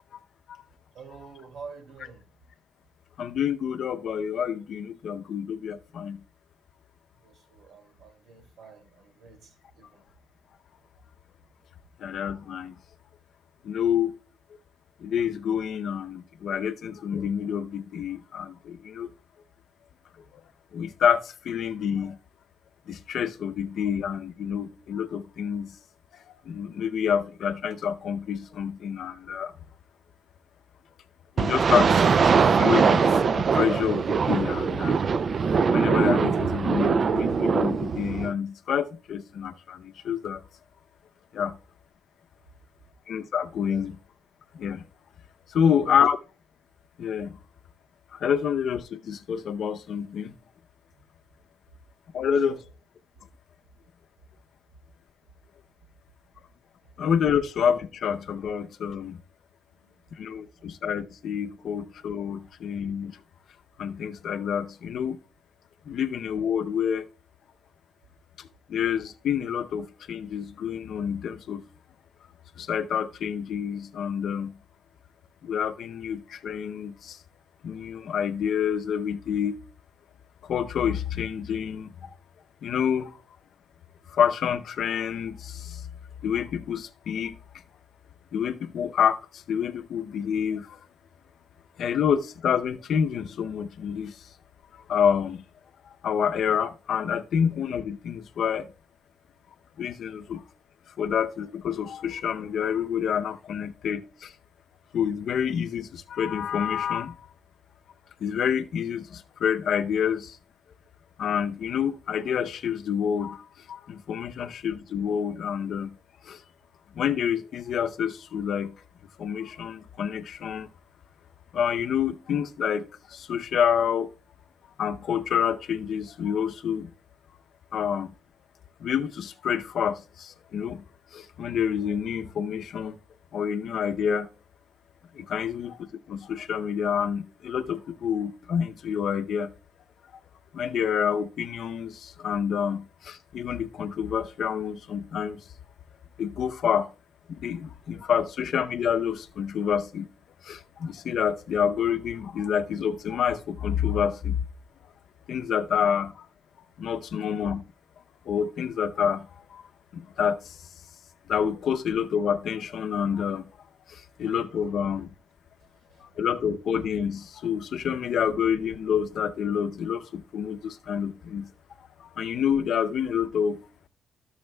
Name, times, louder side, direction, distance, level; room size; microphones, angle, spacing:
voice 1, 0.9-2.3 7.2-10.0 43.7-44.0 45.6-46.1 52.3-52.6 59.7-60.1 147.9-148.0 165.9-166.0, right 5 dB, 70° right, 2.5 m, -47 dB
voice 2, 3.2-6.2 12.0-12.8 13.6-14.1 15.0-19.1 20.3-20.4 20.7-22.2 22.9-25.8 26.4-29.5 31.4-35.0 35.7-40.4 41.3-41.6 43.1-44.0 44.6-44.8 45.5-46.2 47.0-47.4 48.1-50.3 52.1-52.6 57.0-59.2 60.2-63.2 63.8-65.2 65.9-67.1 68.4-71.6 72.6-74.6 75.4-77.2 77.6-79.6 80.4-82.1 82.6-83.1 84.1-85.9 86.2-87.4 88.3-90.8 91.8-94.2 94.7-95.4 95.9-98.7 99.8-100.4 101.0-104.3 104.9-107.1 108.2-110.4 111.2-116.0 116.2-116.4 116.9-118.8 119.2-120.7 121.5-124.1 124.8-126.9 127.7-128.1 128.8-130.8 131.1-133.0 133.3-134.3 135.1-139.5 140.5-145.4 146.2-146.9 147.3-150.1 150.4-154.4 155.3-156.3 156.8-157.6 158.3-159.6 159.9-160.6 161.3-163.5 163.9-165.1 166.0-171.5 172.0-173.6, left 8 dB, 65° left, 0.6 m, -28 dB
sound 1, 31.4-38.3, right 5 dB, 45° right, 0.4 m, -22 dB
15.0 x 6.4 x 2.3 m
cardioid pair, 90°, 0 cm